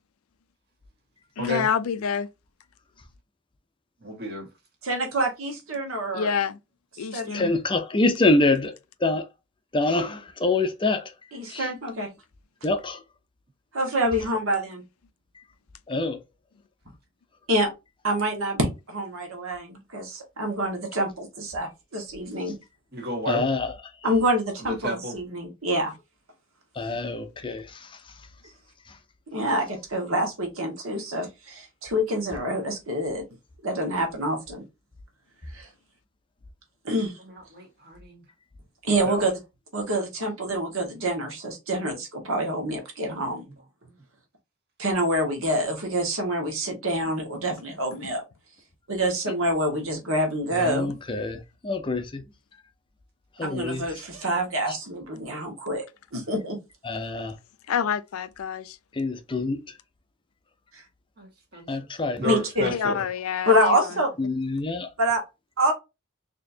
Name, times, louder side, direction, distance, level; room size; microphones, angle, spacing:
voice 1, 1.4-2.3 6.1-6.6 7.0-7.5 57.7-58.8 62.6-63.9, left 7 dB, 85° left, 0.4 m, -27 dB
voice 2, 4.0-4.5 22.9-23.4 24.8-25.1 37.5-38.2 39.0-39.2 61.2-61.7 62.2-62.9, equal, 50° right, 1.7 m, -31 dB
voice 3, 4.8-6.3 7.1-7.3 11.3-12.1 13.7-14.8 17.5-17.7 18.0-22.5 24.0-25.9 29.3-33.2 33.6-34.6 35.5-35.7 36.8-37.1 38.8-39.3 39.7-43.4 44.8-48.2 48.9-50.9 53.4-55.8 56.1-56.6 62.2-62.7 63.5-64.1 65.0-65.2 65.6-65.7, equal, 70° right, 1.6 m, -26 dB
voice 4, 7.3-8.7 9.0-9.3 9.7-11.1 11.5-11.7 12.6-13.0 15.4-15.5 15.9-16.2 23.3-23.8 26.7-28.0 28.9-29.0 50.5-52.2 53.4-54.0 54.7-54.8 56.8-57.3 58.9-59.6 61.7-62.3 64.2-64.9, left 2 dB, 25° left, 0.5 m, -26 dB
4.2 x 2.9 x 2.7 m
head